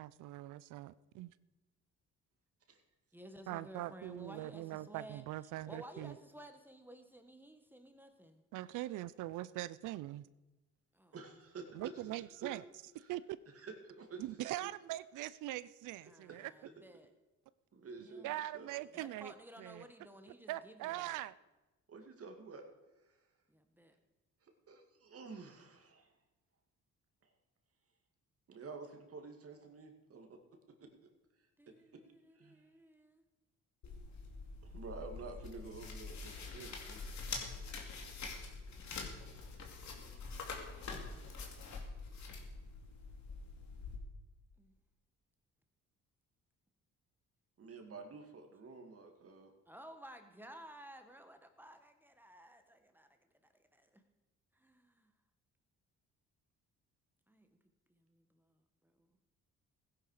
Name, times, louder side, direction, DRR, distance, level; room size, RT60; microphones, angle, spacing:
voice 1, 0.0-1.3 3.5-6.2 8.5-10.3 11.7-12.6 13.1-13.4 14.2-16.5 18.0-19.9 20.5-21.4, right 15 dB, 85° right, 18 dB, 0.5 m, -42 dB
voice 2, 3.1-5.2 5.7-8.4 10.9-11.1 16.0-17.1 18.0-18.4 18.9-21.2 23.5-23.9 31.6-33.2 38.3-39.1 39.7-41.8 44.6-44.8 49.7-54.0 54.5-55.1 57.3-57.6 57.9-59.2, right 1 dB, 5° right, 7 dB, 1.5 m, -56 dB
voice 3, 11.1-11.9 12.4-12.5 13.0-13.1 13.6-14.3 14.6-14.7 17.7-18.3 18.5-18.7 21.9-22.6 23.1-23.2 24.4-26.1 28.5-30.4 30.8-30.9 31.9-32.0 32.3-32.6 34.6-37.1 47.6-49.5, right 4 dB, 50° right, 5 dB, 2.3 m, -50 dB
sound 1, 33.8-44.0, left 4 dB, 70° left, 2.5 m, -45 dB
16.0 x 10.5 x 4.9 m, 1.1 s
cardioid pair, 90°, 30 cm